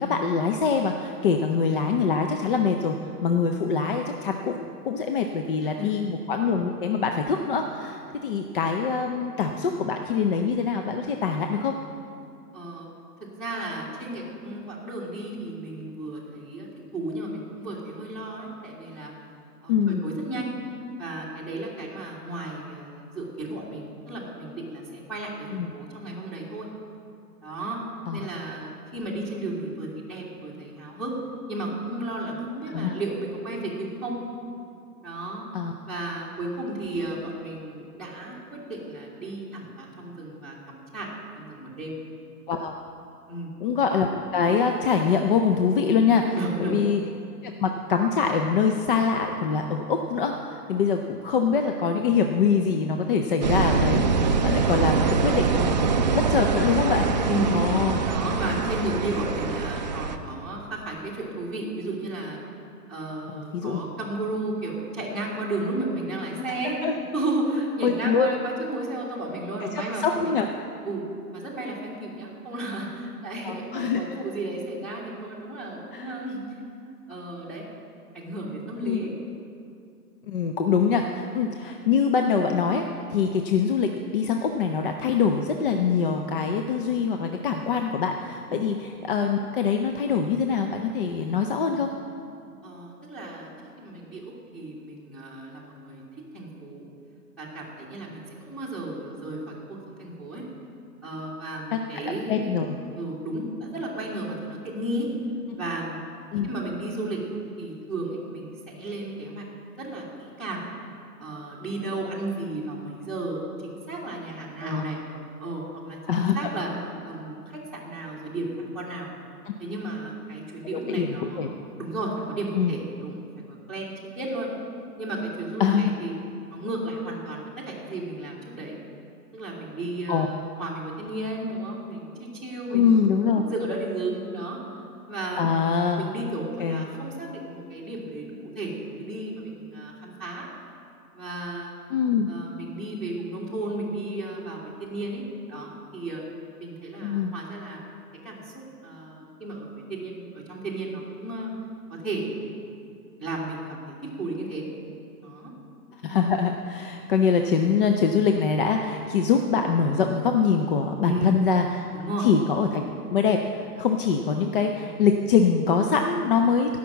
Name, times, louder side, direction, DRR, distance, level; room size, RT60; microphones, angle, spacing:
voice 1, 0.0-3.0 3.2-11.8 19.7-20.0 25.5-25.7 28.1-28.2 32.7-32.9 35.5-35.7 42.5-42.7 43.6-44.1 44.3-47.0 47.4-57.2 57.5-58.0 58.8-59.0 63.3-63.8 66.6-66.9 67.8-68.3 69.6-70.5 73.4-74.0 75.9-76.2 78.9-79.0 80.3-91.9 101.7-102.8 106.3-106.5 114.6-114.8 115.1-115.2 116.1-116.4 119.5-119.6 120.9-121.5 122.6-122.7 125.6-125.8 130.1-130.3 132.7-133.4 135.4-136.1 136.6-136.9 141.9-142.3 147.0-147.3 156.0-161.8 162.2-166.8, left 6 dB, 35° left, 4 dB, 0.5 m, -24 dB
voice 2, 12.5-12.9 13.3-19.1 19.6-20.5 21.0-26.7 27.4-27.8 28.1-31.1 31.5-34.2 35.0-35.5 35.8-41.1 41.3-41.9 43.3-43.5 46.3-46.9 57.3-57.6 58.0-62.4 62.9-66.8 67.1-70.3 70.8-71.0 71.3-76.4 77.1-77.7 78.1-79.1 88.5-88.6 92.6-93.5 93.8-96.0 96.3-96.9 97.4-99.5 99.9-100.4 101.0-105.1 105.5-106.0 106.4-107.2 107.6-109.4 109.8-110.7 111.2-115.0 115.4-119.1 119.6-124.5 125.0-126.1 126.5-128.8 129.3-133.0 133.4-134.6 135.1-135.7 136.0-140.5 141.1-141.7 142.3-145.2 145.5-146.2 146.6-147.8 148.2-148.5 148.8-151.5 151.9-152.5 153.2-154.7 155.2-155.5 161.0-161.3 161.9-162.3, right 2 dB, ahead, -8 dB, 1.7 m, -33 dB
sound 1, 53.4-60.2, right 5 dB, 30° right, 0.4 m, -24 dB
15.0 x 5.9 x 7.3 m, 2.5 s
hypercardioid pair, 135°, 47 cm